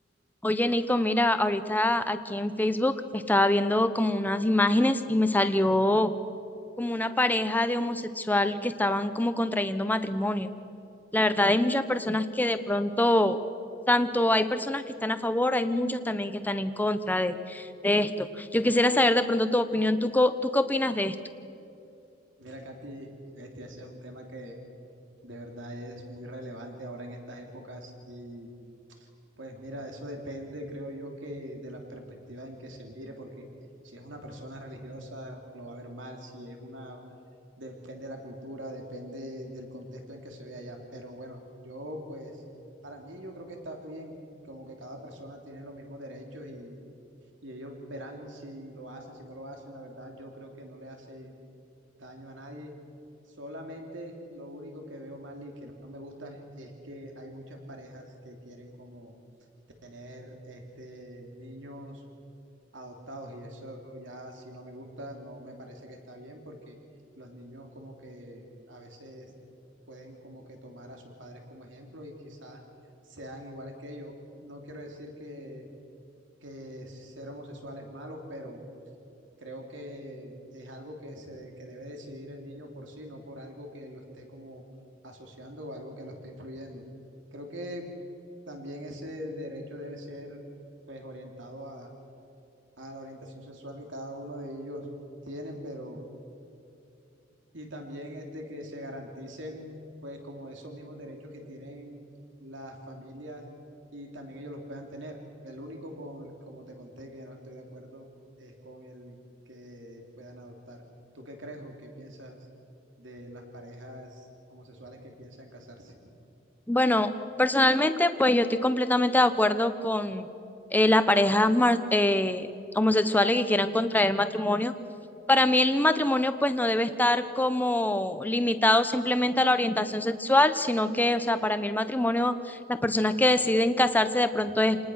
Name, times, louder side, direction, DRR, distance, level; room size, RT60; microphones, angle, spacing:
voice 1, 0.4-6.1 6.8-10.5 11.1-13.4 13.9-21.2 116.7-117.1 117.4-120.3 120.7-122.5 122.7-124.7 125.3-134.9, left 1 dB, 10° left, 10 dB, 0.9 m, -24 dB
voice 2, 22.4-23.1 23.3-24.6 25.2-28.5 28.9-29.1 29.4-32.0 32.3-33.5 33.8-37.0 37.6-41.4 41.6-42.4 42.8-44.1 44.4-46.8 47.4-51.3 52.0-52.7 53.4-59.1 59.8-62.0 62.7-66.8 67.2-69.3 69.9-72.6 73.1-74.1 74.4-75.6 76.4-78.6 79.4-84.6 85.0-86.8 87.3-87.9 88.5-90.4 90.9-91.9 92.8-94.9 95.3-96.0 97.5-102.0 102.4-103.4 103.9-108.1 108.4-109.2 109.5-110.8 111.1-112.4 113.0-116.1 134.4-134.6, equal, 75° right, 2 dB, 3.1 m, -42 dB
28.0 x 19.5 x 6.4 m, 2.7 s
head